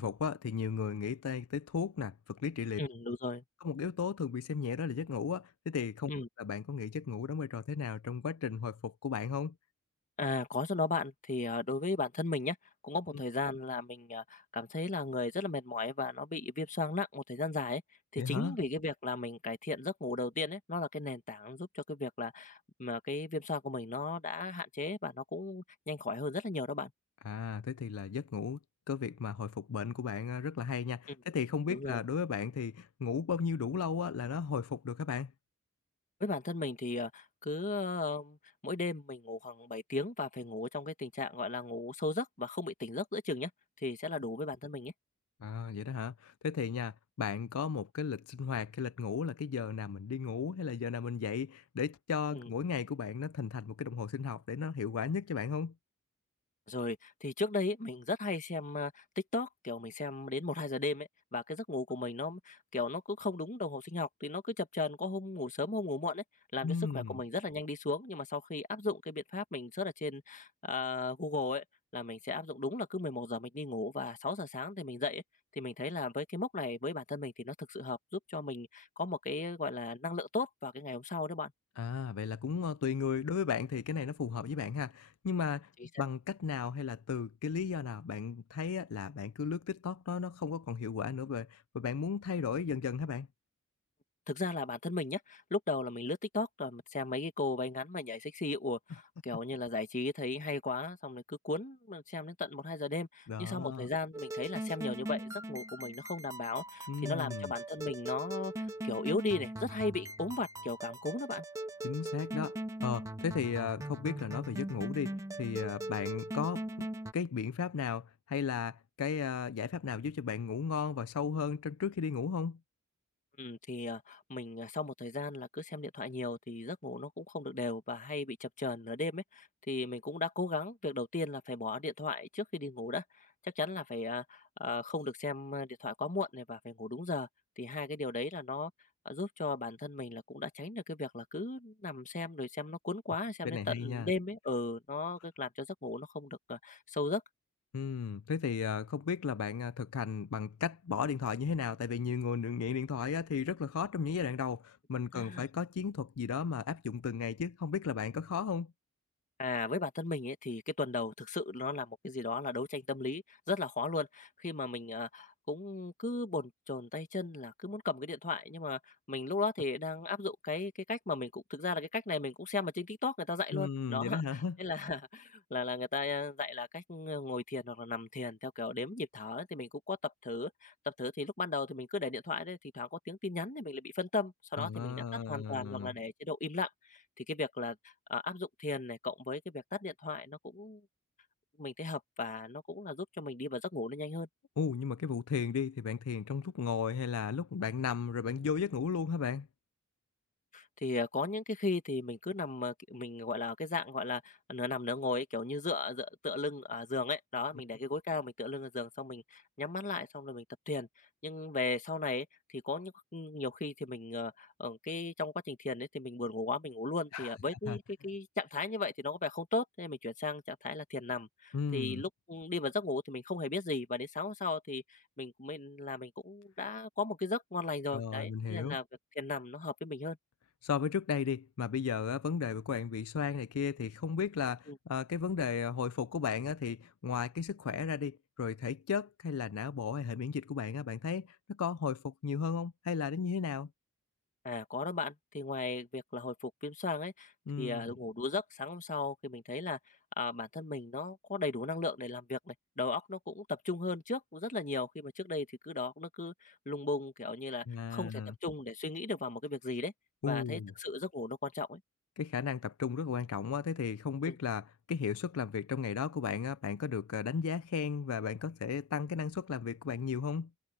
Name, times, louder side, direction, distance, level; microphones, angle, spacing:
voice 1, 0.0-2.8 3.6-6.1 6.4-9.5 18.2-18.6 27.3-28.6 28.9-35.3 45.4-55.7 66.6-67.2 81.8-85.7 86.0-93.3 103.3-103.9 106.9-107.5 111.8-116.9 117.1-122.6 143.4-144.1 147.7-158.7 173.5-174.6 184.6-185.9 194.6-199.5 217.1-217.3 217.7-217.8 221.5-222.0 227.9-228.8 230.6-243.7 247.5-247.9 257.7-258.3 260.2-260.7 262.2-270.5, left 6 dB, 75° left, 0.4 m, -35 dB
voice 2, 2.8-3.4 6.1-6.3 10.2-12.6 12.8-17.8 18.1-26.9 31.7-32.0 36.2-38.4 38.6-43.5 43.8-44.9 52.3-52.5 56.7-59.0 59.3-66.2 66.5-71.6 71.9-75.2 75.5-81.5 94.3-111.4 123.4-133.0 133.4-137.3 137.6-138.7 139.0-147.2 155.1-155.4 159.4-168.8 169.1-190.8 191.6-194.3 200.5-210.9 211.2-212.3 212.5-228.8 229.1-230.2 234.7-234.8 244.4-247.3 247.6-249.8 250.2-259.9 260.2-261.8 264.2-264.3, left 3 dB, 35° left, 1.5 m, -36 dB
sound 1, 104.1-117.1, right 1 dB, 15° right, 1.4 m, -40 dB
head